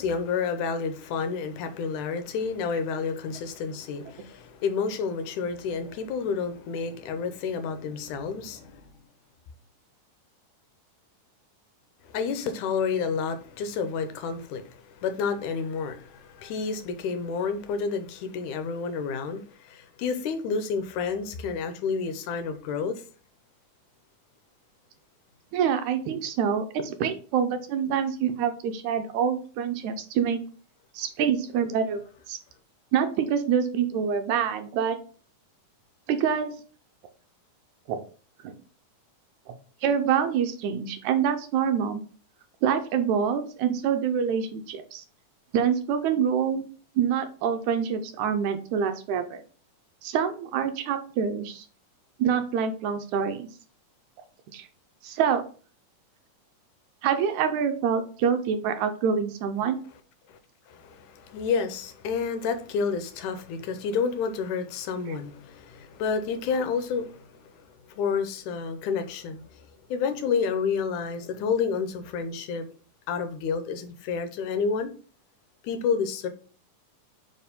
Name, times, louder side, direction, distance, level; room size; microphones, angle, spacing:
voice 1, 0.0-8.8 12.0-23.0 60.3-60.4 60.7-67.6 67.9-72.6 73.1-74.9 75.6-76.3, left 5 dB, 80° left, 2.1 m, -30 dB
voice 2, 25.5-30.4 30.9-32.0 32.3-32.4 32.9-35.0 36.1-36.5 37.9-38.0 38.4-38.6 39.5-39.6 39.8-42.0 42.6-45.0 45.5-46.6 47.0-49.4 50.0-51.7 52.2-53.5 54.5-54.7 55.0-55.4 57.0-59.8, right 7 dB, 80° right, 1.9 m, -26 dB
4.9 x 4.4 x 5.2 m
omnidirectional pair, 3.7 m